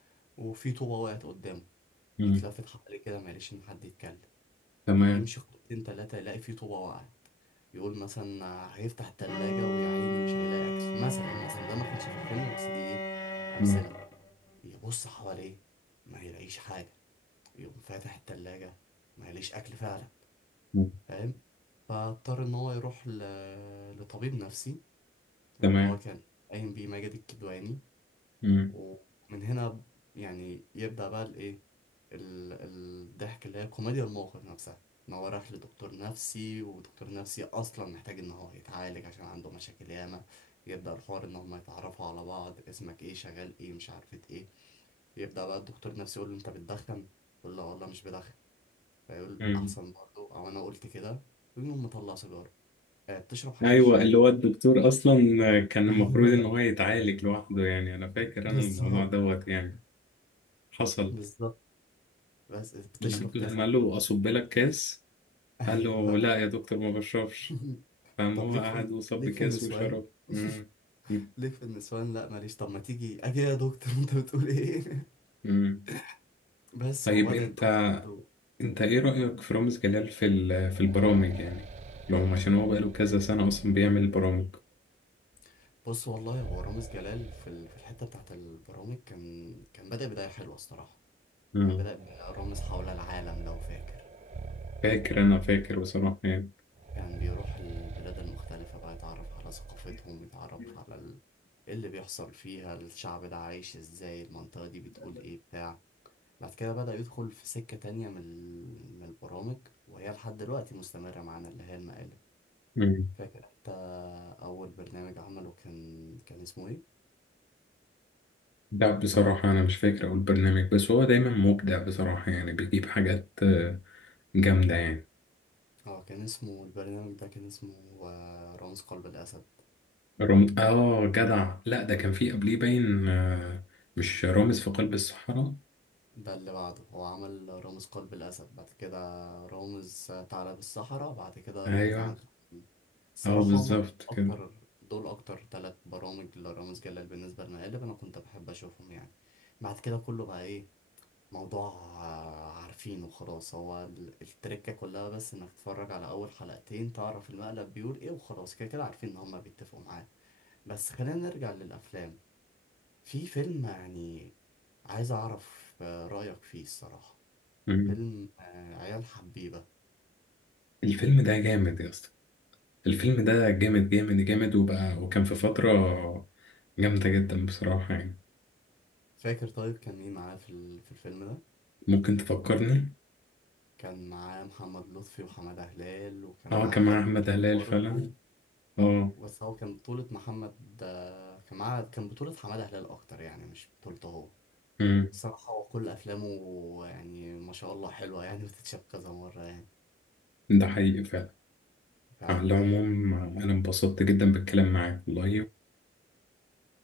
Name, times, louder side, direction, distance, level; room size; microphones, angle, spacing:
voice 1, 0.4-1.6 2.2-4.2 4.9-5.4 5.7-7.1 7.7-13.0 13.5-13.9 14.6-15.6 16.1-16.9 17.6-18.7 19.2-20.1 21.1-21.3 21.9-24.8 25.6-26.2 26.5-27.8 28.7-29.0 29.3-29.8 30.1-31.6 32.1-34.8 35.1-44.0 44.3-44.8 45.2-47.1 47.4-48.3 49.1-51.2 51.6-52.5 53.1-53.8 55.9-56.5 58.2-59.1 61.1-61.5 62.5-63.6 65.6-66.4 67.5-67.8 68.3-70.6 71.0-75.1 75.9-76.2 76.7-78.2 85.4-90.9 91.7-94.0 96.9-101.2 101.7-105.8 106.4-112.2 113.2-113.3 113.6-116.8 125.8-129.4 134.1-134.2 136.1-142.1 142.5-142.6 143.2-143.8 144.1-144.5 144.8-150.7 151.3-162.2 163.0-164.3 164.8-167.1 167.9-169.6 179.2-181.4 183.8-187.0 187.4-188.1 189.2-194.3 195.1-199.6 202.2-202.5, left 1 dB, 50° left, 1.3 m, -39 dB
voice 2, 4.9-5.2 13.6-13.8 20.7-20.9 25.6-26.0 28.4-28.7 49.4-49.7 53.6-59.7 60.7-61.1 63.0-65.0 65.7-67.5 68.2-70.0 70.3-70.5 71.1-71.3 75.4-75.9 77.1-78.0 78.6-81.6 82.1-84.5 91.5-91.8 94.8-96.5 100.6-100.8 112.8-113.1 118.7-124.0 124.3-125.0 130.2-133.6 134.0-135.6 141.7-142.1 143.2-143.9 144.2-144.3 167.7-168.0 170.8-172.0 172.8-176.2 176.8-178.1 181.9-182.9 186.5-188.1 188.8-189.1 194.8-195.1 200.5-201.3 202.3-205.4, left 3 dB, 80° left, 0.7 m, -25 dB
Bowed string instrument, 9.3-14.1, left 1 dB, 20° left, 0.8 m, -34 dB
sound 1, 80.7-84.3 86.1-88.3 88.6-88.7 89.6-89.7 90.2-90.3 91.9-96.1 96.8-100.2, right 3 dB, 40° right, 0.4 m, -41 dB
4.0 x 3.6 x 3.6 m
head